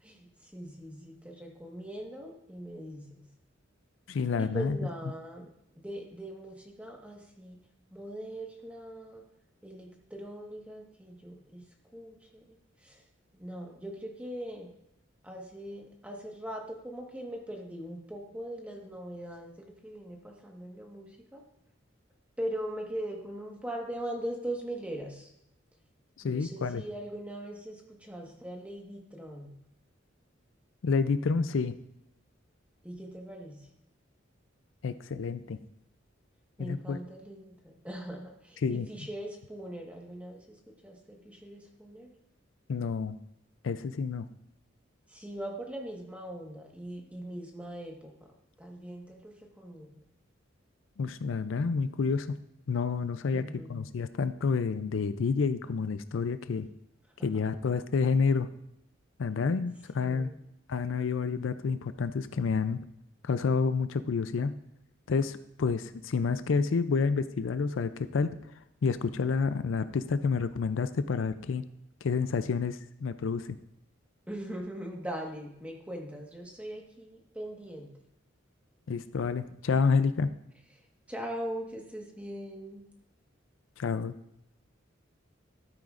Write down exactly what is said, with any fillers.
Sí, sí, sí, te recomiendo y me dices. Sí, la Y pues verdad. nada, de, de música así moderna, electrónica que yo escuche. No, yo creo que hace, hace rato como que me perdí un poco de las novedades de lo que viene pasando en la música, pero me quedé con un par de bandas dos mileras. No Sí, sé ¿cuál es? si alguna vez escuchaste a Lady Tron. Lady Tron, sí. ¿Y qué te parece? Excelente. Me Esa fue. encanta Lady Tron. Y Sí, Fisher Spooner, ¿alguna vez escuchaste a Fisher Spooner? no, ese sí no. Sí, va por la misma onda y, y misma época. También te los recomiendo. Ush, la verdad, muy curioso. No, no sabía que Ujú. conocías tanto de, de D J como la historia que, que lleva todo este género. La verdad, Sí. han, han habido varios datos importantes que me han causado mucha curiosidad. Entonces, pues, sin más que decir, voy a investigarlos, a ver qué tal, y escuchar la, la artista que me recomendaste para ver qué, qué sensaciones me produce. Dale, me cuentas. Yo estoy aquí pendiente. Listo, vale. Chao, Angélica. Chao, que estés bien. Chao.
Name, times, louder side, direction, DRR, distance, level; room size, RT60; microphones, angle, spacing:
voice 1, 0.0-3.2 4.4-5.5 5.7-7.6 7.9-9.2 9.6-11.6 11.9-12.5 12.8-13.0 13.3-14.7 15.2-21.4 22.4-25.3 26.2-29.5 32.8-33.7 36.6-40.6 40.8-42.1 45.1-48.1 48.6-50.0 53.3-53.7 57.2-57.3 60.0-60.4 74.3-77.9 81.1-82.9, right 1 dB, 5° right, 0 dB, 1.4 m, -41 dB
voice 2, 4.1-4.8 26.2-26.8 30.8-31.7 34.8-35.6 36.6-37.0 38.6-38.9 42.7-43.2 43.6-44.3 51.0-52.4 52.7-56.7 57.2-58.5 59.2-60.3 60.7-62.8 63.2-64.5 65.1-68.5 68.8-71.6 72.0-73.6 78.9-80.3 83.8-84.1, left 5 dB, 80° left, 12 dB, 0.4 m, -29 dB
13.0 x 8.8 x 2.5 m, 0.79 s
head